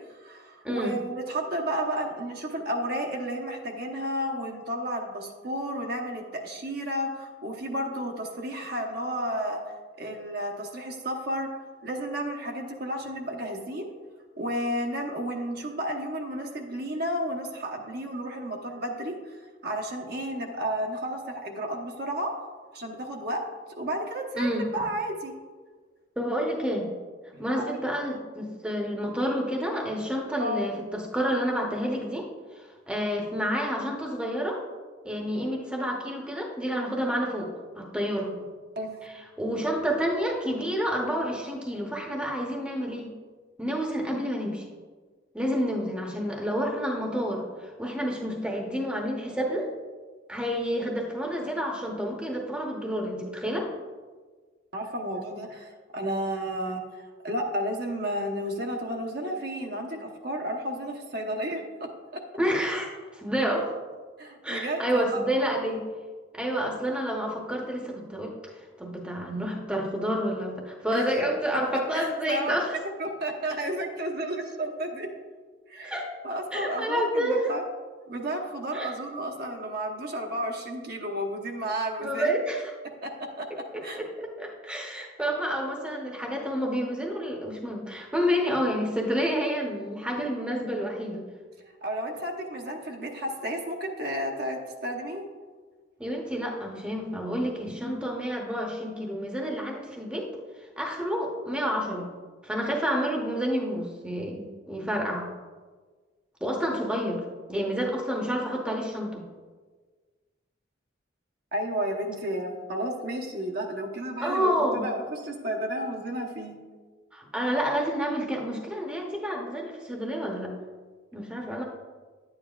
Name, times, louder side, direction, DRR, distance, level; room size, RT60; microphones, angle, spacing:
voice 1, 0.1-9.6 10.0-11.5 11.8-13.9 14.4-19.4 19.6-22.3 22.7-23.4 23.8-25.3 27.3-27.8 30.4-30.6 38.8-39.0 54.7-62.2 64.2-65.2 70.9-71.0 71.9-72.5 73.0-75.1 75.7-76.0 76.2-77.6 78.1-82.3 83.0-84.0 91.8-95.2 111.5-116.6, right 1 dB, 55° right, 1 dB, 1.0 m, -32 dB
voice 2, 0.6-1.0 24.3-24.7 26.2-26.9 27.4-32.3 32.6-34.6 35.0-37.5 37.7-38.3 39.0-43.1 43.6-44.7 45.3-49.7 50.3-53.7 62.4-63.7 64.4-65.8 66.3-68.3 68.8-72.8 75.8-76.1 76.5-77.5 78.7-78.9 82.0-82.7 83.7-91.2 96.0-100.3 100.8-102.1 102.4-105.3 106.4-109.2 114.2-114.9 117.1-120.5 121.1-121.6, equal, 5° right, -1 dB, 0.9 m, -29 dB
10.5 x 8.9 x 2.4 m, 1.4 s
head